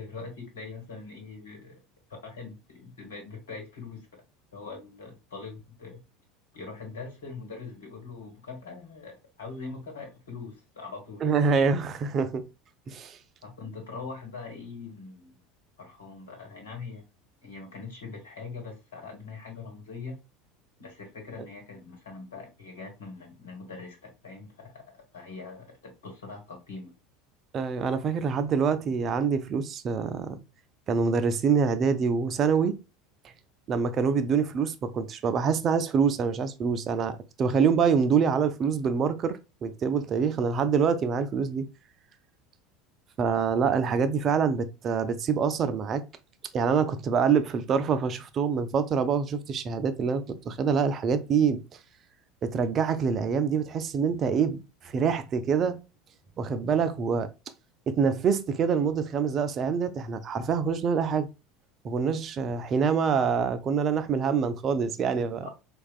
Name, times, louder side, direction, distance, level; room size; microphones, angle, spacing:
voice 1, 0.0-1.8 2.2-4.2 4.5-6.0 6.5-11.3 13.4-15.4 15.8-17.1 17.4-20.2 20.8-24.8 25.1-26.9 65.4-65.5, left 4 dB, 75° left, 1.3 m, -42 dB
voice 2, 11.2-12.5 12.9-13.2 27.5-30.4 30.9-32.8 33.7-41.7 43.2-46.0 46.5-51.6 52.4-55.8 56.4-57.3 57.9-61.3 61.8-65.5, right 6 dB, 35° right, 0.5 m, -25 dB
4.5 x 2.3 x 2.3 m
figure-of-eight pair, 75°, 0 cm